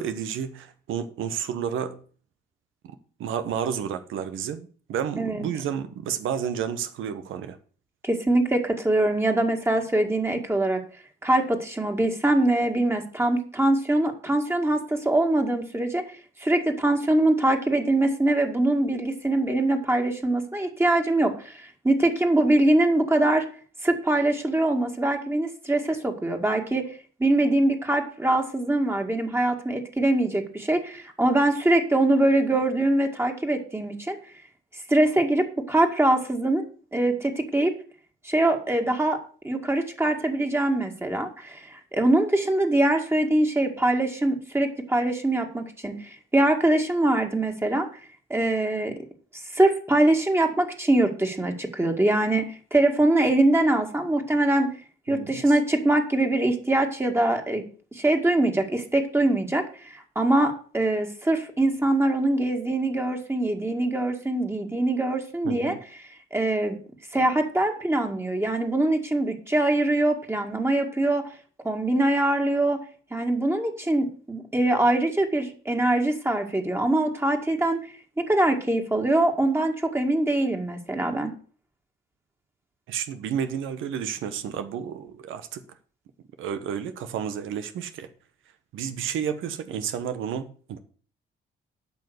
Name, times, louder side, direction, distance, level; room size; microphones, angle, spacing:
voice 1, 0.0-2.0 3.2-7.6 55.1-55.4 65.4-65.8 82.9-85.6 86.4-88.1 88.7-90.8, right 8 dB, 85° right, 1.3 m, -31 dB
voice 2, 8.0-10.8 11.2-16.0 16.4-23.4 23.8-26.9 27.2-34.2 34.9-36.6 36.9-37.7 38.2-39.2 39.4-47.9 48.3-48.9 49.5-54.7 55.1-57.7 57.9-65.8 66.3-66.8 67.1-71.2 71.6-72.8 73.1-77.8 78.2-81.3, right 1 dB, 10° right, 2.0 m, -23 dB
8.8 x 5.6 x 7.9 m
cardioid pair, 90°, 20 cm